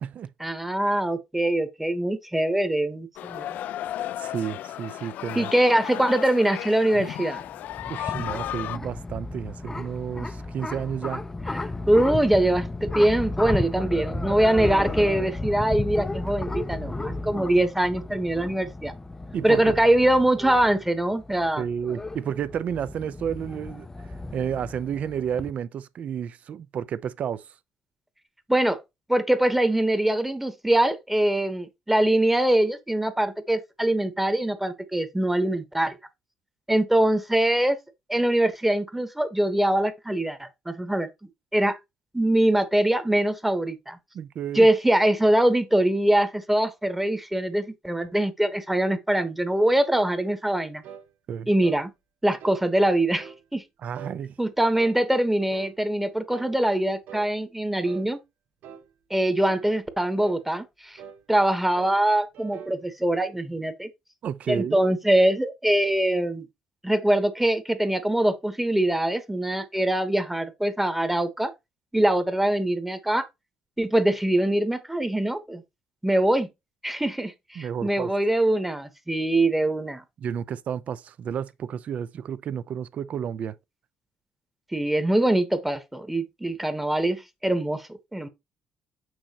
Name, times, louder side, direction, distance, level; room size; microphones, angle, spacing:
voice 1, 0.4-3.4 5.3-7.4 11.9-18.9 19.4-21.6 28.5-28.8 29.1-35.9 36.7-37.8 38.1-41.1 41.5-41.8 42.1-44.0 44.5-50.8 51.5-51.9 52.2-53.6 54.4-58.2 59.1-61.0 61.3-63.9 64.5-66.4 66.8-71.5 71.9-73.3 73.8-75.6 76.0-76.5 76.8-80.0 84.7-88.3, right 1 dB, 5° right, 1.2 m, -23 dB
sound 1, 3.2-8.8, left 13 dB, 70° left, 0.4 m, -34 dB
voice 2, 4.2-5.5 7.9-11.2 14.1-14.3 16.8-17.2 19.3-19.7 21.6-23.9 24.3-27.4 44.1-44.7 51.3-51.5 53.8-54.3 64.2-64.8 77.6-78.1 80.2-83.5, right 8 dB, 55° right, 0.7 m, -31 dB
sound 2, 7.4-25.5, left 2 dB, 15° left, 0.5 m, -34 dB
sound 3, 50.8-51.1 51.6-51.8 52.4-52.6 53.2-53.4 53.9-54.2 54.7-55.0 55.5-55.8 56.3-56.5 57.1-57.3 57.8-58.1 58.6-58.9 59.4-59.6 60.2-60.4 61.0-61.2 61.7-62.0 62.3-62.8, right 8 dB, 70° right, 1.4 m, -43 dB
7.6 x 6.2 x 3.0 m
cardioid pair, 100°, 3 cm